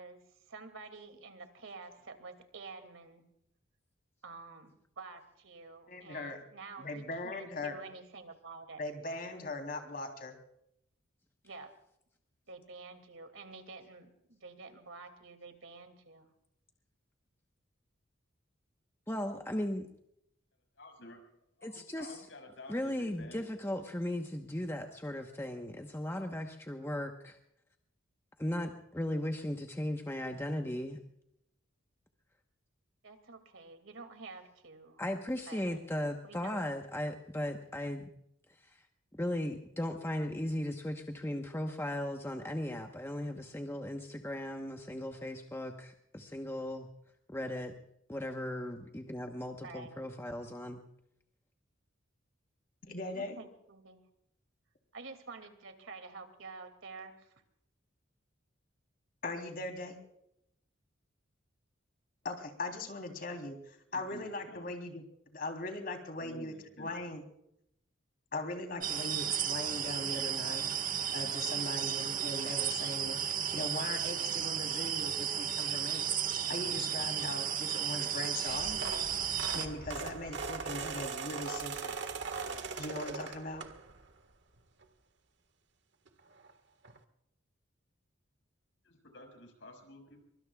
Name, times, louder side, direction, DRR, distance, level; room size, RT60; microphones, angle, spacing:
voice 1, 0.0-3.3 4.2-8.8 11.4-11.7 12.5-16.3 33.0-35.0 35.5-35.8 36.2-36.6 49.6-50.2 53.1-54.0 54.9-57.3, right 4 dB, 80° right, 7 dB, 2.5 m, -49 dB
voice 2, 5.9-6.4 6.8-7.8 8.8-10.4 52.8-53.4 59.2-60.0 62.2-65.0 65.3-67.2 68.3-76.2 76.5-78.8 79.5-81.9 82.8-83.6, left 2 dB, 45° left, 5 dB, 3.5 m, -40 dB
voice 3, 19.1-19.9 21.6-22.2 22.7-27.4 28.4-31.0 35.0-38.1 38.6-38.8 39.1-46.9 47.3-47.7 48.1-50.8, left 1 dB, 10° left, 3 dB, 1.1 m, -37 dB
voice 4, 20.8-21.2 21.6-23.5 63.9-64.7 66.2-67.1 88.8-90.2, left 1 dB, 70° left, 4 dB, 5.6 m, -51 dB
sound 1, 68.8-79.7, right 8 dB, 45° right, 1.6 m, -34 dB
sound 2, 78.5-84.1 84.6-84.8 86.1-86.2 86.4-86.5 86.8-87.0, right 4 dB, 60° right, 1.7 m, -40 dB
24.0 x 23.5 x 2.4 m, 0.76 s
head